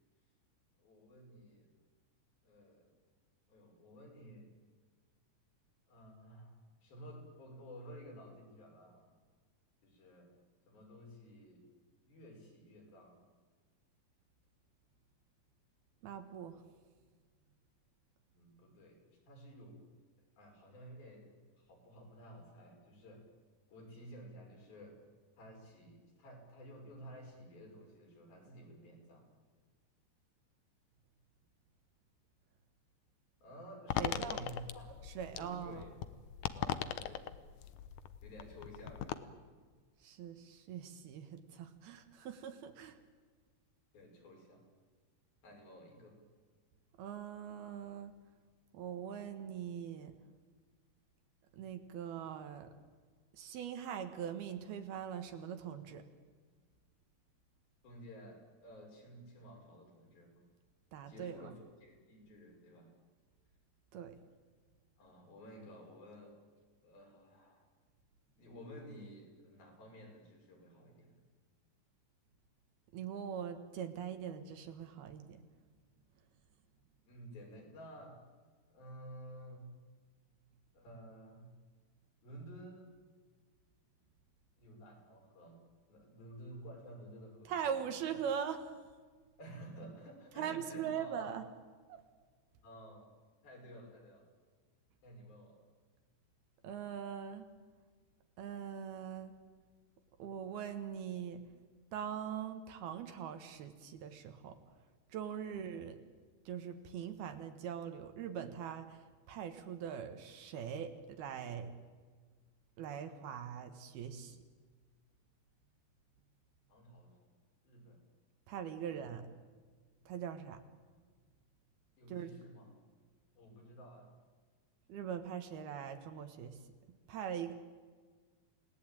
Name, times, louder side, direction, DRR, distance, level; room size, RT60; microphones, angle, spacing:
voice 1, 0.8-1.7 2.4-2.9 3.5-4.5 5.9-9.1 9.8-10.3 10.7-11.7 12.1-13.2 18.4-19.8 20.4-23.2 23.7-25.0 25.4-29.3 33.4-34.9 35.3-36.0 36.5-37.3 38.2-39.3 43.9-44.7 45.4-46.2 57.8-60.5 61.1-62.9 65.0-66.4 66.8-67.7 68.4-71.1 77.1-78.2 78.7-79.8 80.7-81.5 82.2-82.9 84.6-85.6 85.9-87.6 89.4-91.3 92.6-93.1 93.4-94.3 95.0-95.6 105.4-105.6 116.7-117.4 117.6-118.0 122.0-122.7 123.4-124.2, equal, 60° left, 0 dB, 7.1 m, -53 dB
voice 2, 16.0-16.6 34.0-34.4 35.2-35.8 40.0-43.0 47.0-48.1 48.7-50.1 51.5-52.7 53.3-56.0 60.9-61.5 63.9-64.1 72.9-75.4 87.5-88.7 90.4-91.4 91.9-92.0 96.6-97.5 98.4-99.3 100.2-101.5 101.9-104.6 105.1-106.0 106.5-109.0 109.3-111.7 112.8-114.4 118.5-119.2 120.1-120.6 122.1-122.3 124.9-126.6 127.1-127.5, right 8 dB, 70° right, 8 dB, 3.1 m, -42 dB
sound 1, 33.9-39.2, left 10 dB, 80° left, 1.7 m, -40 dB
29.0 x 18.5 x 8.9 m, 1.5 s
omnidirectional pair, 4.9 m